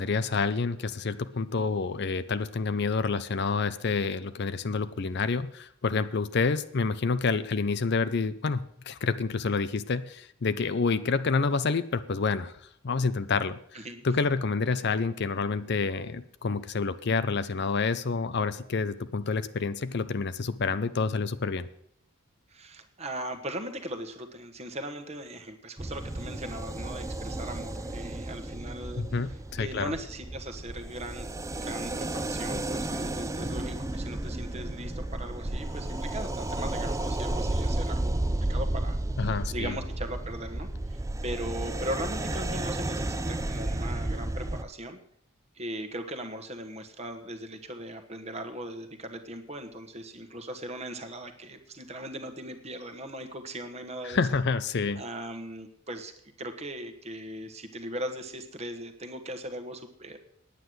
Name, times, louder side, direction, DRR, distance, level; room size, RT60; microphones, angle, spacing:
voice 1, 0.0-12.6 12.8-13.6 14.0-21.7 29.0-29.9 39.2-39.8 54.0-55.0, left 4 dB, 50° left, 13 dB, 0.5 m, -28 dB
voice 2, 13.7-14.1 22.5-29.0 29.6-39.0 39.5-45.0 45.5-54.2 55.0-56.1 56.4-60.2, right 1 dB, 30° right, 6 dB, 1.3 m, -39 dB
sound 1, 25.8-44.6, right 1 dB, 15° right, 0.5 m, -32 dB
9.7 x 9.2 x 7.9 m, 0.69 s
head